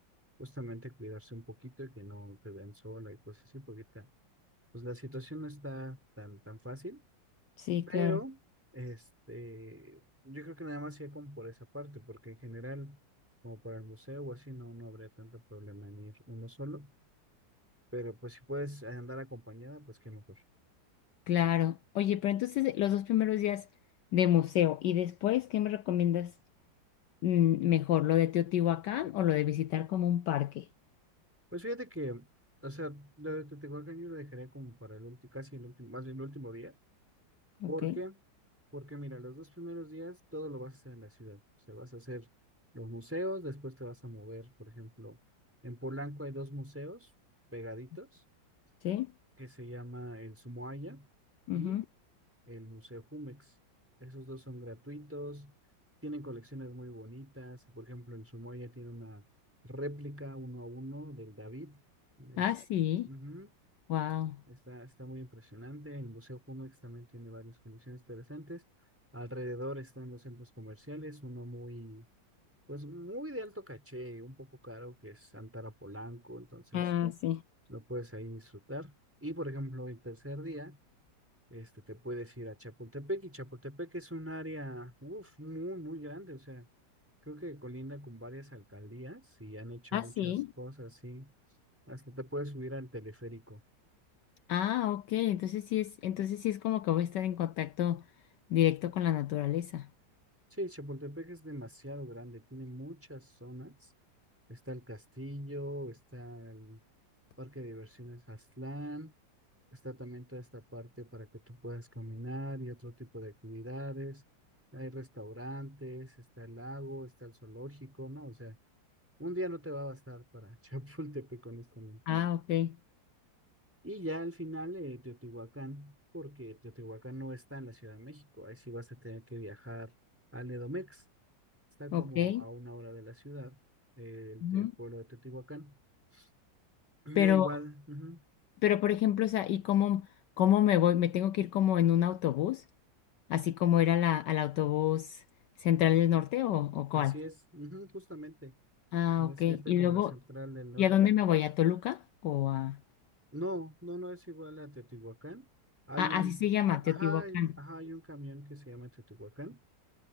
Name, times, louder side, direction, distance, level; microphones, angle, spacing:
voice 1, 0.4-4.1 4.7-7.0 7.9-8.4 8.7-13.0 13.4-16.9 17.9-20.4 31.5-32.3 32.6-36.8 37.7-38.2 38.7-41.4 41.7-42.3 42.7-45.2 45.6-47.1 47.5-48.2 49.4-51.1 51.5-51.9 52.5-53.5 54.0-55.5 56.0-59.2 59.6-61.8 62.2-62.4 63.1-63.5 64.5-68.6 69.1-72.1 72.7-76.9 77.7-78.9 79.2-80.8 81.5-86.7 87.3-91.3 91.9-93.6 100.5-103.8 104.5-106.8 107.4-109.1 109.7-114.2 114.7-118.6 119.2-122.0 123.8-129.9 130.3-131.0 131.8-133.6 134.0-135.8 136.1-136.3 137.0-138.2 146.9-148.5 149.2-151.1 153.3-155.5 155.9-159.6, equal, 5° right, 4.8 m, -42 dB
voice 2, 7.6-8.2 21.3-23.7 24.1-26.3 27.2-30.7 37.6-37.9 48.8-49.1 51.5-51.8 62.4-63.1 63.9-64.4 76.7-77.4 89.9-90.5 94.5-98.0 98.5-99.9 122.1-122.8 131.9-132.4 134.4-134.7 137.2-137.5 138.6-140.1 140.4-142.6 143.3-145.2 145.6-147.2 148.9-150.1 150.8-152.8 156.0-157.5, left 11 dB, 70° left, 1.2 m, -28 dB
omnidirectional pair, 2.0 m